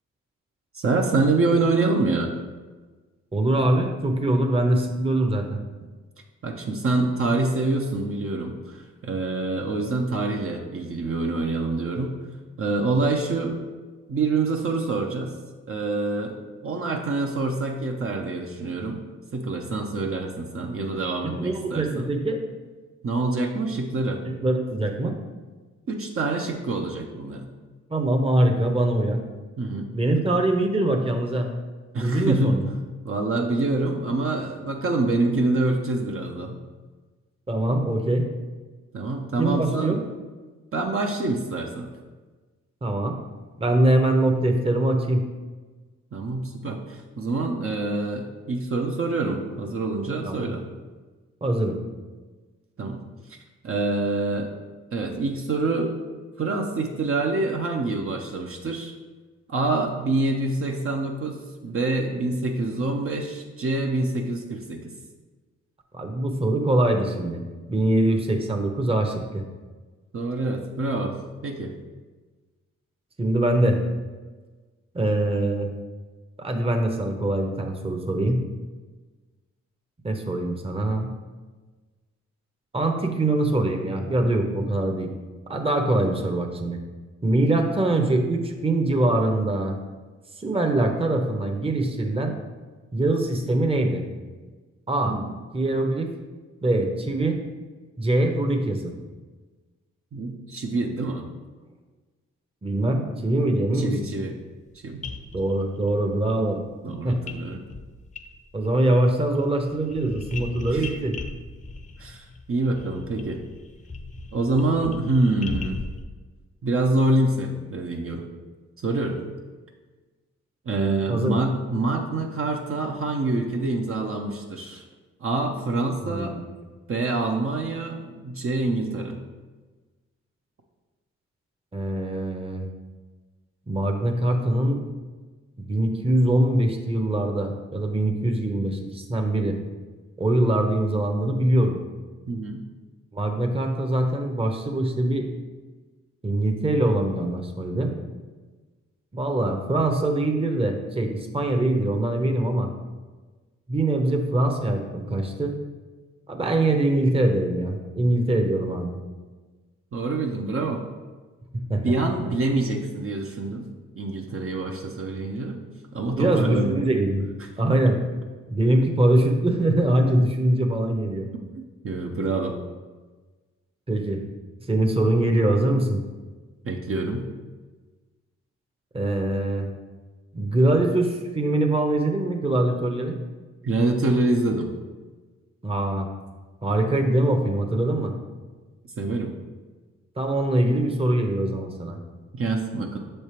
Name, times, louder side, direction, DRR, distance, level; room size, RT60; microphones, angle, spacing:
voice 1, 0.7-2.3 6.4-12.2 12.6-13.6 14.1-15.3 15.7-16.4 16.6-19.0 19.3-22.1 23.0-24.2 25.9-27.5 29.6-29.9 31.9-32.6 33.0-36.6 38.9-40.0 40.7-41.9 46.1-50.6 52.8-53.0 53.6-54.5 54.9-55.9 56.4-58.9 59.5-65.0 70.1-71.1 71.4-71.7 78.2-78.3 95.1-95.3 100.1-101.2 103.7-104.3 104.8-105.1 106.8-107.6 110.7-110.9 112.0-113.4 114.3-115.8 116.6-118.2 118.8-119.2 120.7-124.8 125.2-126.3 126.9-129.2 142.3-142.6 159.9-160.8 161.8-163.7 163.9-165.6 165.9-166.8 171.3-172.5 176.6-177.3 183.6-184.7 189.0-189.3 192.3-193.0, right 2 dB, 50° right, 1 dB, 0.7 m, -26 dB
voice 2, 3.3-5.6 21.2-22.4 24.2-25.2 27.9-29.2 29.9-31.5 32.0-32.6 37.5-38.3 39.4-40.0 42.8-43.2 43.6-45.2 50.2-50.6 51.4-51.8 65.9-67.4 67.7-69.4 73.2-73.8 74.9-75.7 76.4-78.4 80.0-81.1 82.7-85.1 85.5-86.8 87.2-89.8 90.4-92.3 92.9-94.1 94.9-95.2 95.5-96.1 96.6-97.4 98.0-98.9 102.6-103.9 105.3-106.6 107.0-107.2 108.5-111.2 121.1-121.4 126.0-126.4 131.7-132.7 133.7-134.8 135.6-139.6 140.2-141.8 143.1-145.3 146.2-147.9 149.1-152.7 153.7-155.5 156.3-159.0 161.5-161.8 166.1-168.0 168.5-171.3 173.9-174.2 174.7-176.0 178.9-179.7 180.3-183.2 185.6-186.1 186.6-188.1 190.2-192.0, right 1 dB, 20° right, 4 dB, 0.8 m, -23 dB
Bottles clanking, 104.7-104.8 105.0-106.0 107.3-107.4 107.7-108.8 109.0-116.0, left 3 dB, 25° left, 0.7 m, -38 dB
6.4 x 3.3 x 4.4 m, 1.3 s
supercardioid pair, 50°, 29 cm